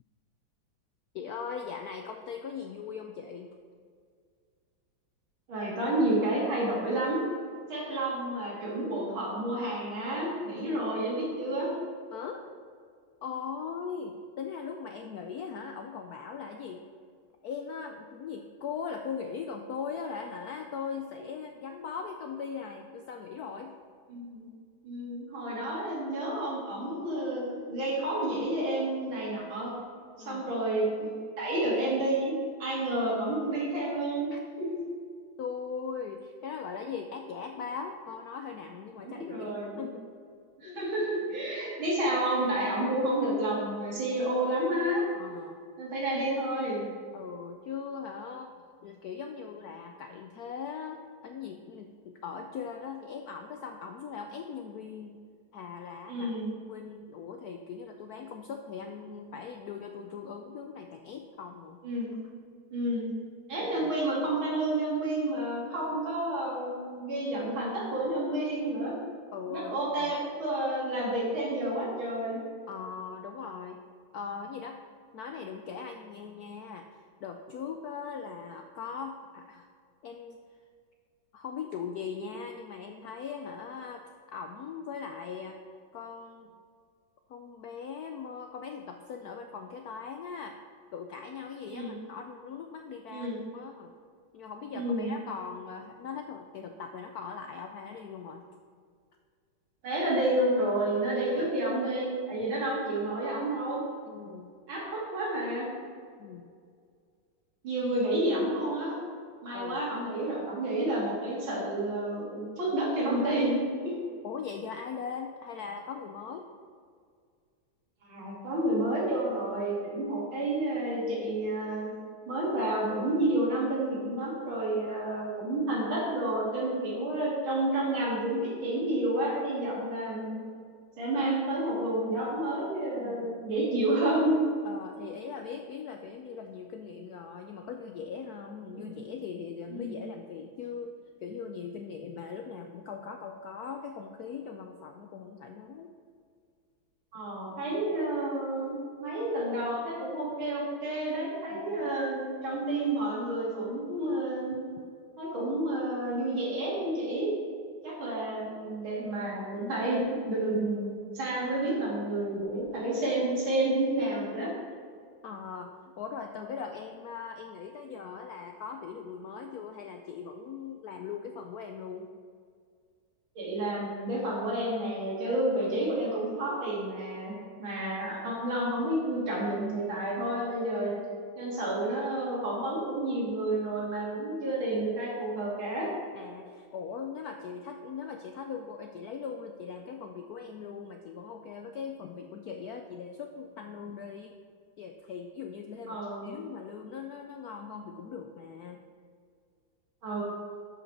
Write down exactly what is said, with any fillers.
Chị ơi, dạo này công ty có gì vui không chị? Này có nhiều cái thay đổi lắm. Sếp Long mà trưởng bộ phận mua hàng á, nghỉ rồi em biết chưa? Hả? Ôi, tính ra lúc mà em nghỉ á hả, ổng còn bảo là cái gì? Em á, cái gì cô là cô nghỉ, còn tôi á là hả, tôi sẽ gắn bó với công ty này. Tôi sao nghỉ rồi? Ừ. Ừ. Hồi đó em nhớ không, ổng ờ, gây khó dễ cho em này nọ, xong Ừ. rồi đẩy được em đi, ai ngờ ổng cũng đi theo luôn. Tôi, cái đó gọi là gì? Ác giả ác báo. Thôi nói hơi nặng nhưng mà chắc Đúng vậy. rồi. Biết sao không, tại ổng mua không được lòng xê e ô lắm á, Ờ. nên phải ra đi thôi. Ừ, chứ hả, kiểu giống như là cậy thế á, anh gì ở trên đó thì ép ổng, cái xong ổng xuống lại ổng ép nhân viên. Thà là hả, Ừ. nhân viên ủa thì kiểu như là tôi bán công sức thì anh phải đưa cho tôi tương ứng, thứ này càng ép không à. Ừ. Ừ. Ép nhân viên mà không tăng lương nhân viên, mà không có ờ, ghi nhận thành tích của nhân viên nữa, Ừ, bắt đúng rồi. ô tê, bắt ờ, làm việc thêm giờ quá trời. Ờ, đúng rồi. Ờ, cái gì đó, nói này đừng kể ai nghe nha. Đợt trước á, là có à, em không biết vụ gì nha, nhưng mà em thấy hả, ổng với lại con con bé mơ con bé thực tập sinh ở bên phòng kế toán á, cự cãi nhau cái gì á mà Ừ. nhỏ nước nước mắt đi ra Ừ. luôn á. Nhưng mà không biết giờ con bé đó Ừ. còn ờ, nó hết thực kỳ thực tập rồi, nó còn ở lại không hay nó đi luôn rồi? Thế nó đi luôn rồi, nó đi trước khi ông đi, tại vì nó đâu chịu nổi ông đâu, Ừ. áp bức quá mà. Ừ. Nhiều người nghĩ gì ổng luôn á, may Ừ. quá ổng nghĩ rồi, ổng nghĩ là một cái sự ờ, phước đức cho công ty. Ủa vậy giờ ai lên hay là là có người mới? À, có người mới vô rồi, tuyển một cái ờ, chị ờ, mới vào cũng nhiều năm kinh nghiệm lắm rồi, ờ, cũng thành tích rồi, kinh kiểu trong trong ngành cũng tiến triển nhiều á, hy vọng là sẽ mang tới một luồng gió mới ờ, Ừ. dễ chịu hơn. Ờ, thì ý là biết biết là kiểu giống như là nhiều kinh nghiệm rồi, nhưng mà có vui vẻ không? Vui vẻ thì thì, thì mới dễ Ừ. làm việc chứ. Kiểu như nhiều kinh nghiệm mà lúc nào cũng câu có câu có, cái không khí trong văn phòng nó cũng không thoải mái. Ờ, thấy ờ, mấy tuần đầu thấy cũng ok ok đấy, thấy Ừ. ờ, trong team mọi người cũng ờ, thấy cũng ờ, vui vẻ chăm chỉ, chắc là để mà phải đường xa mới biết lòng người, để phải xem xem như thế nào nữa. Ờ, ủa rồi từ cái đợt em ờ, em nghĩ tới giờ á là có tuyển được người mới chưa, hay là chị vẫn làm luôn cái phần của em luôn? Chị làm cái phần của em nè, chứ vị trí của em cũng khó tìm mà mà ông Long không biết trọng dụng người tài thôi. Bây giờ nhân sự nó phỏng vấn cũng nhiều người rồi mà cũng chưa tìm được ai phù hợp cả. À, ủa nếu mà chị thách nếu mà chị thách luôn của chị lấy luôn chị làm cái phần việc của em luôn mà chị vẫn ok với cái phần việc của chị á, chị đề xuất tăng lương đi. Thì, thì ví dụ như thêm một Ờ. xíu nhưng mà lương nó nó nó ngon hơn thì cũng được mà. Ờ.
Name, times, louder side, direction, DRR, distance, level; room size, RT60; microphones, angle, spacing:
voice 1, 1.1-3.5 10.6-10.8 12.1-12.5 13.2-16.8 17.4-23.7 30.2-30.4 34.3-34.4 35.4-40.0 40.6-40.9 45.2-45.6 47.1-48.5 48.8-55.2 55.5-61.8 63.8-63.9 69.3-70.1 72.7-73.8 74.1-74.8 75.1-79.7 80.0-80.4 81.3-85.6 85.9-86.5 87.3-90.6 90.9-93.9 94.3-98.5 101.3-101.5 104.1-104.5 106.2-106.5 109.5-109.9 111.5-111.7 113.4-113.6 114.2-116.5 133.0-133.4 134.6-145.9 151.5-151.9 165.2-165.7 166.0-172.1 186.1-194.3 194.8-198.8, left 6 dB, 80° left, 5 dB, 0.8 m, -40 dB
voice 2, 5.5-7.2 7.7-11.7 24.1-24.5 24.8-29.7 30.2-32.3 32.6-34.3 34.6-34.7 39.0-39.8 40.6-45.0 45.8-46.9 56.1-56.5 61.8-62.1 62.7-63.1 63.5-68.9 69.5-72.4 91.7-91.9 93.1-93.4 94.7-95.1 99.8-103.8 104.7-105.7 107.6-108.9 109.4-113.9 118.1-121.9 122.3-130.4 131.0-134.3 138.7-139.0 139.7-140.0 147.1-148.7 149.0-154.6 155.2-157.3 157.8-164.5 173.3-177.3 177.6-181.0 181.4-185.9 195.9-196.3 200.0-200.2, right 1 dB, 80° right, -5 dB, 3.2 m, -30 dB
12.0 x 5.5 x 4.2 m, 2.1 s
omnidirectional pair, 2.2 m